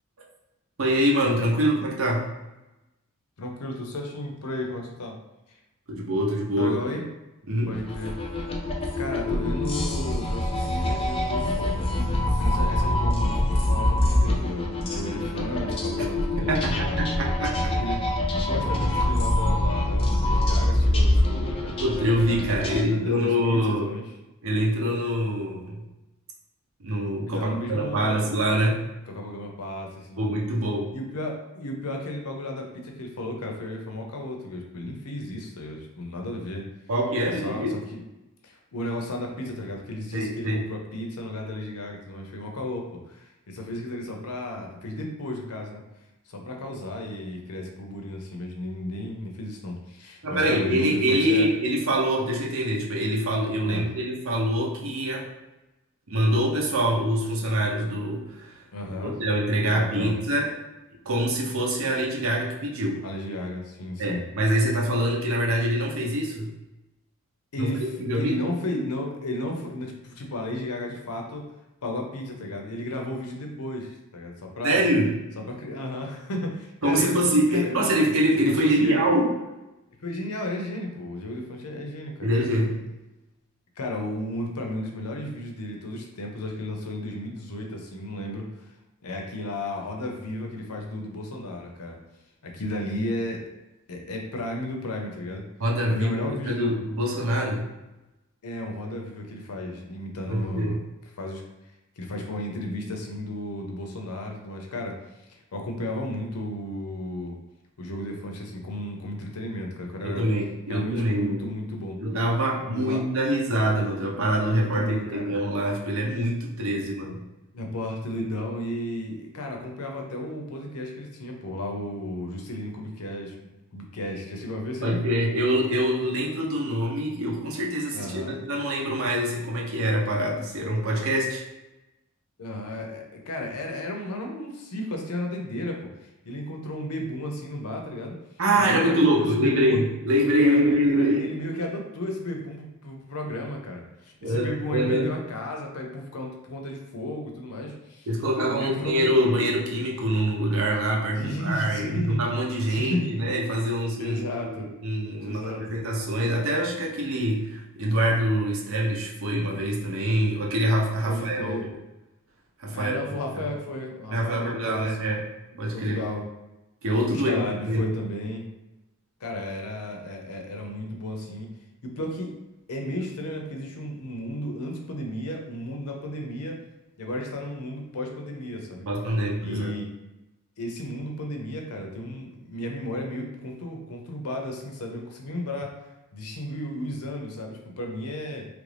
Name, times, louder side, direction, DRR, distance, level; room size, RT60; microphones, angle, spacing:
voice 1, 0.8-2.2 5.9-6.8 7.5-7.7 16.4-17.8 21.8-23.9 24.4-25.8 26.8-28.8 30.2-30.9 36.9-37.7 40.1-40.6 50.2-55.3 56.1-58.5 58.9-60.5 61.1-63.0 64.0-66.5 67.6-67.7 68.0-68.4 74.6-75.1 76.8-79.3 82.2-82.8 95.6-97.6 100.3-100.8 110.0-111.5 112.0-117.1 118.2-118.3 124.8-131.4 138.4-141.3 144.2-145.1 148.1-161.6 162.6-163.0 163.3-163.4 164.1-165.2 165.6-166.0 166.8-167.9 178.9-179.7, equal, 65° right, -2 dB, 0.7 m, -25 dB
voice 2, 3.4-5.1 6.6-7.0 7.7-8.1 9.0-11.7 12.4-17.0 17.8-18.0 18.5-21.8 22.6-24.0 27.3-28.2 29.1-30.4 30.9-36.7 37.3-38.0 38.4-45.8 46.3-51.5 53.6-53.9 58.7-59.1 59.6-60.1 63.0-64.2 67.5-71.4 71.8-74.8 75.4-77.9 78.4-79.0 80.0-82.3 83.8-88.7 89.0-92.0 92.4-93.4 93.9-95.4 95.9-96.8 98.4-100.8 101.2-101.4 102.0-105.0 105.5-107.3 107.8-110.2 110.7-112.0 112.7-113.0 114.7-115.3 116.7-116.8 117.5-125.0 127.9-128.4 132.4-135.9 136.2-138.2 138.5-139.8 140.3-148.1 148.5-149.2 151.2-152.2 152.6-153.3 154.0-154.7 155.2-155.8 161.1-161.6 162.7-165.2 165.7-166.2 167.1-168.5 169.2-171.5 171.8-172.3 172.7-176.6 177.0-178.9 179.4-179.9 180.6-185.7 186.1-188.4, left 1 dB, 80° left, 2 dB, 0.6 m, -34 dB
sound 1, 7.7-22.8, left 1 dB, 25° left, 0.4 m, -24 dB
3.2 x 2.5 x 3.3 m, 0.98 s
head